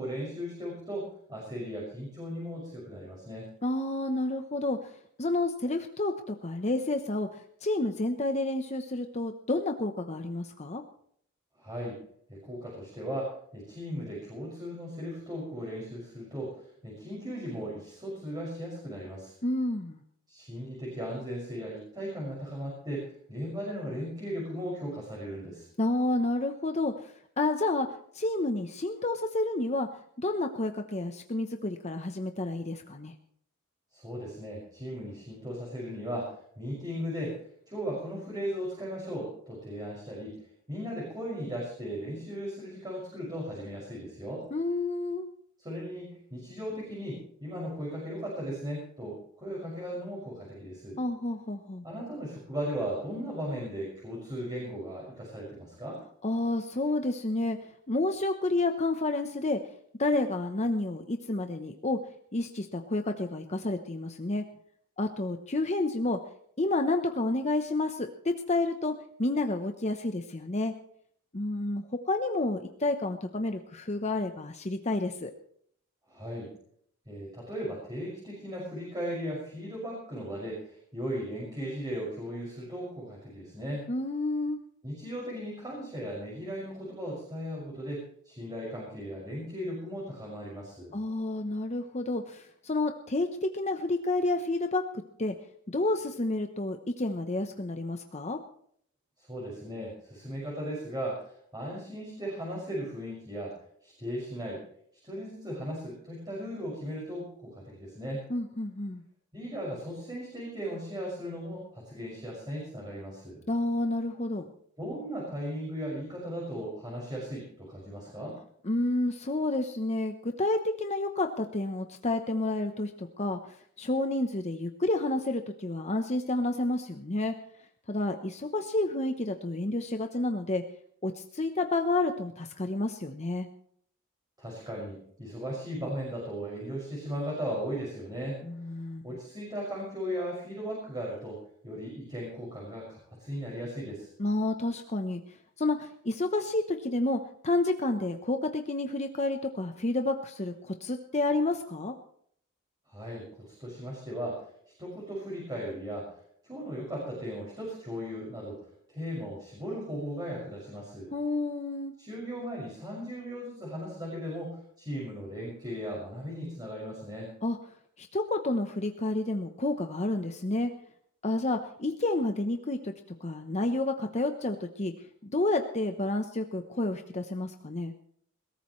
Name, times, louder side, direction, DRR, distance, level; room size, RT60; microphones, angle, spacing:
voice 1, 0.0-3.5 11.6-12.0 12.3-19.3 20.3-25.7 33.9-40.4 40.7-44.4 45.6-51.0 51.8-56.0 76.1-76.5 77.1-83.9 84.8-90.9 99.3-103.6 103.8-104.6 105.0-108.3 109.3-113.4 114.8-118.4 134.4-138.4 139.0-144.1 152.9-154.5 154.8-156.1 156.4-158.6 158.9-161.1 162.0-167.3, equal, 20° right, -4 dB, 6.2 m, -37 dB
voice 2, 3.6-4.9 5.2-10.8 19.4-20.0 25.8-29.9 30.2-33.1 44.5-45.3 51.0-51.8 56.2-57.6 57.9-59.6 60.0-62.0 62.3-64.4 65.0-66.2 66.6-68.9 69.2-70.7 71.3-75.3 83.9-84.6 90.9-94.8 95.2-95.3 95.7-98.4 108.3-109.0 113.5-114.5 118.6-127.3 127.9-130.6 131.0-133.5 138.4-139.0 144.2-151.9 161.1-161.9 167.4-167.6 168.0-170.7 171.2-172.9 173.2-174.9 175.2-177.9, left 2 dB, 30° left, 6 dB, 0.9 m, -30 dB
21.5 x 18.0 x 3.2 m, 0.65 s
head